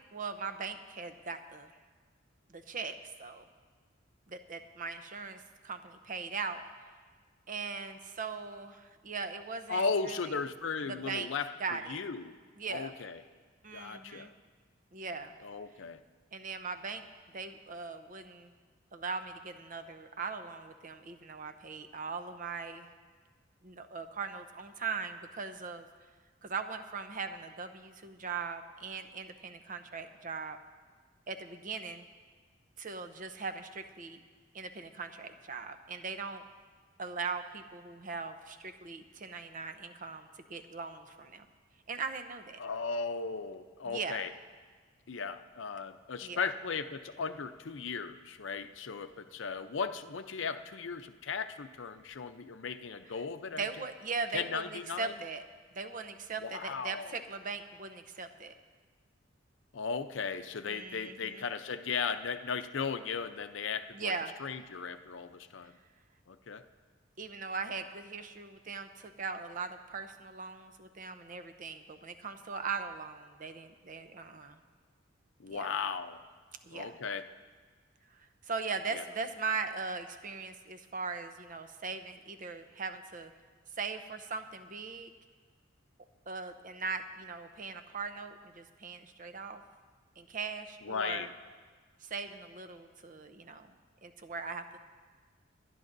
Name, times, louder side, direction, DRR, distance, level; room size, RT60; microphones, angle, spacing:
voice 1, 0.1-1.7 2.5-3.4 4.3-6.6 7.5-10.4 10.9-11.3 11.6-12.0 12.6-12.9 13.6-14.3 14.9-15.4 16.3-17.0 17.3-18.5 18.9-22.9 23.6-25.9 26.4-30.6 31.3-32.1 32.8-34.2 34.5-36.4 37.0-41.5 41.9-42.6 43.9-44.2 46.2-46.5 53.6-55.4 55.7-58.5 60.7-61.4 63.9-64.4 67.2-74.6 75.5-75.7 76.6-77.0 78.5-83.3 83.8-85.1 86.3-89.6 90.2-91.3 92.0-93.7 94.0-94.8, right 4 dB, 40° right, 8 dB, 0.7 m, -39 dB
voice 2, 9.7-12.3 12.7-13.2 13.7-14.3 15.4-16.0 42.6-44.3 45.1-53.6 54.3-55.1 56.4-57.1 59.7-64.1 64.4-65.8 66.3-66.6 75.4-76.2 76.7-77.3 78.9-79.0 90.8-91.3, left 5 dB, 65° left, 9 dB, 0.6 m, -36 dB
28.0 x 11.0 x 2.6 m, 1.5 s
head